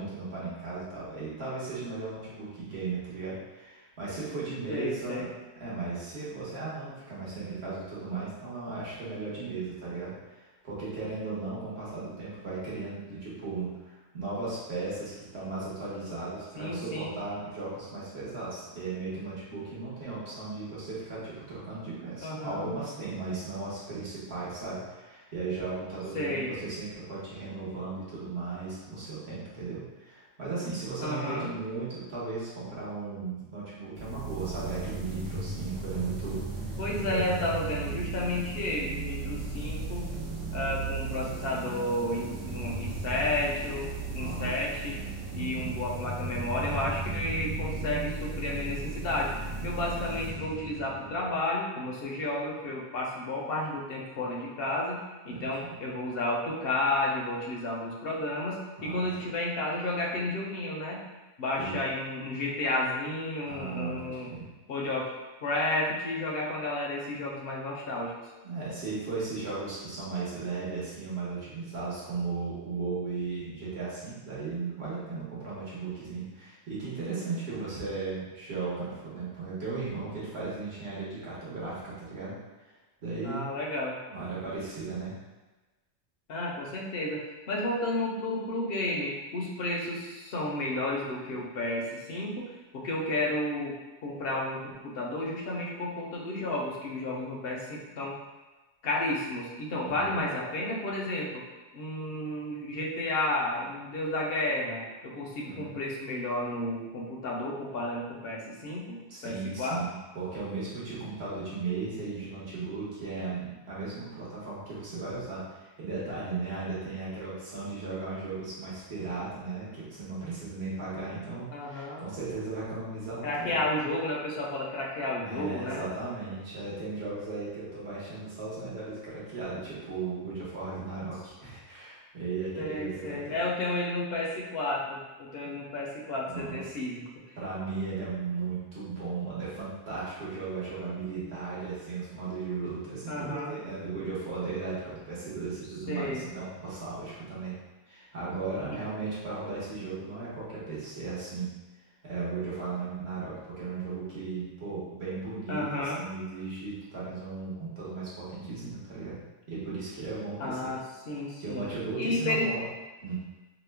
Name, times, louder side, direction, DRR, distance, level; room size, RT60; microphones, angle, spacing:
voice 1, 0.0-36.4 37.0-37.3 44.1-44.6 45.3-45.8 55.3-55.8 58.8-59.3 61.6-61.9 63.5-64.5 68.4-82.4 83.0-83.5 84.1-85.2 99.9-100.1 105.1-105.8 109.1-123.6 125.2-133.4 135.4-135.6 136.3-136.6 137.4-151.6 152.0-159.2 159.5-160.7 161.4-162.7 163.0-163.3, right 4 dB, 60° right, -8 dB, 1.2 m, -36 dB
voice 2, 4.7-5.3 16.6-17.2 22.2-22.8 26.1-26.5 31.0-31.5 36.8-40.1 40.5-45.0 45.3-61.0 61.4-64.3 64.7-65.1 65.4-68.1 83.2-84.0 86.3-93.8 94.0-98.2 98.8-101.4 101.7-109.8 121.5-122.1 123.2-125.8 132.6-137.0 137.3-137.4 143.1-143.5 145.9-146.2 155.5-156.1 160.4-160.8 161.0-161.7 162.0-162.6, left 1 dB, 60° left, -2 dB, 0.7 m, -32 dB
sound 1, 34.0-51.5, right 3 dB, 80° right, 1.1 m, -36 dB
2.9 x 2.1 x 3.3 m, 1.2 s
omnidirectional pair, 1.3 m